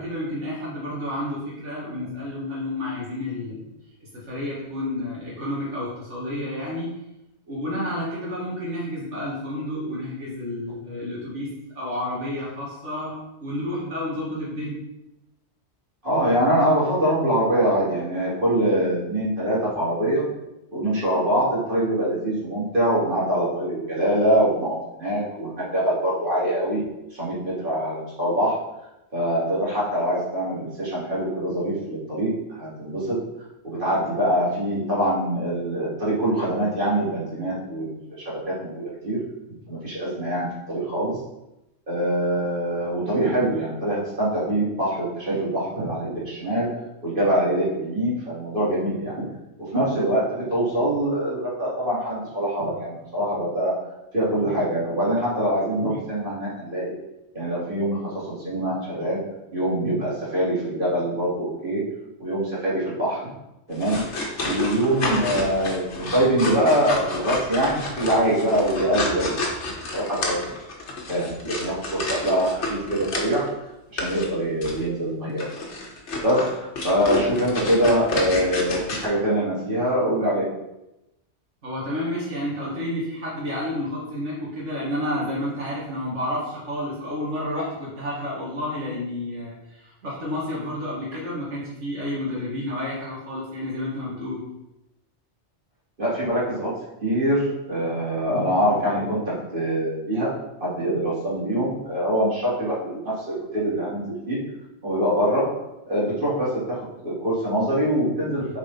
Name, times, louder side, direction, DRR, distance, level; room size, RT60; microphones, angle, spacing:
voice 1, 0.0-3.6 4.1-6.9 7.5-14.8 81.6-94.4, left 1 dB, 85° right, -6 dB, 2.2 m, -30 dB
voice 2, 16.0-20.2 20.7-26.8 27.1-28.5 29.1-33.2 33.6-38.0 38.2-39.2 39.5-41.2 41.9-46.7 47.0-49.2 49.7-53.7 54.1-56.9 57.3-58.1 58.4-59.2 59.5-61.8 62.2-63.2 63.7-64.0 64.4-69.5 69.9-70.4 71.1-73.5 73.9-75.5 76.2-80.5 96.0-96.7 97.0-100.3 100.6-104.4 104.8-105.4 105.9-108.6, right 1 dB, 45° right, -9 dB, 3.0 m, -24 dB
sound 1, 63.7-73.5 74.0-74.3 74.6-74.8 75.4-79.1, left 2 dB, 75° left, 1.5 m, -30 dB
6.7 x 5.2 x 4.1 m, 0.92 s
omnidirectional pair, 1.2 m